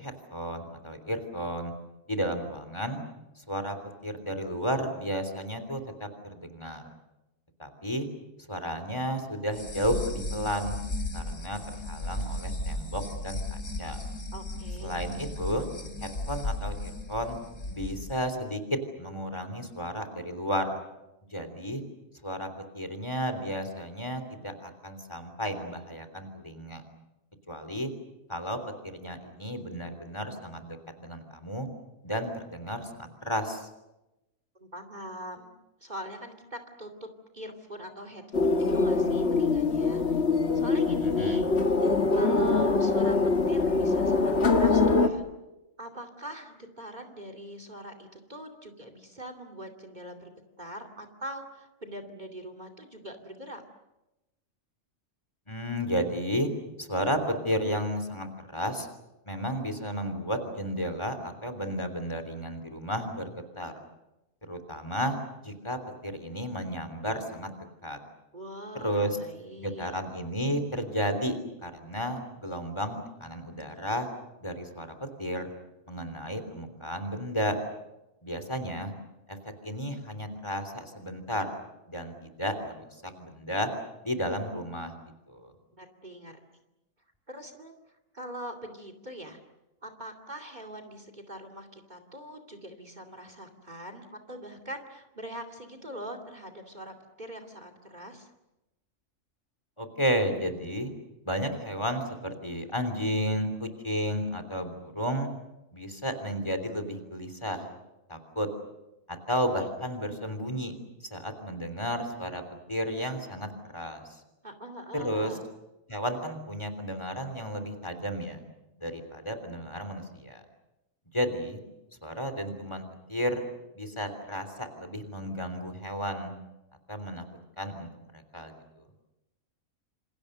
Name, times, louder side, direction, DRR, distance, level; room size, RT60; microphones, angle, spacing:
voice 1, 0.0-1.7 2.1-3.0 3.4-3.8 4.0-6.8 7.6-8.1 8.5-10.8 11.1-11.6 11.9-14.0 14.8-15.7 16.0-17.4 17.7-18.6 19.0-20.7 21.3-21.8 22.2-22.5 22.7-26.8 27.5-27.9 28.3-28.6 28.9-31.7 32.0-33.7 41.0-41.5 55.5-56.5 56.8-58.9 59.3-63.7 64.5-65.2 65.4-68.0 68.8-69.2 69.6-74.1 74.4-75.5 75.9-77.6 78.2-78.9 79.3-79.4 79.6-81.5 81.9-83.7 84.0-84.9 85.3-85.5 99.8-100.9 101.3-105.3 105.7-107.7 108.1-108.5 109.1-110.7 111.1-112.4 112.7-114.2 114.9-115.3 115.9-118.4 118.8-120.4 121.1-121.6 122.0-123.4 123.8-126.3 126.9-127.3 127.6-127.9 128.3-128.5, equal, 20° left, 8 dB, 3.4 m, -32 dB
Squeaking Doors Mixture, 9.5-18.1, left 2 dB, 75° left, 3.9 m, -35 dB
voice 2, 14.3-15.0 34.5-35.5 35.8-37.1 37.3-40.2 40.5-41.5 42.1-43.2 43.5-45.2 45.8-50.3 50.6-53.6 68.3-70.0 85.7-86.4 87.3-87.8 88.1-89.4 89.8-98.3 114.4-115.5, equal, 35° right, 8 dB, 2.7 m, -43 dB
sound 1, 38.3-45.1, left 3 dB, 55° left, 1.8 m, -24 dB
27.5 x 27.5 x 6.7 m, 0.97 s
omnidirectional pair, 1.3 m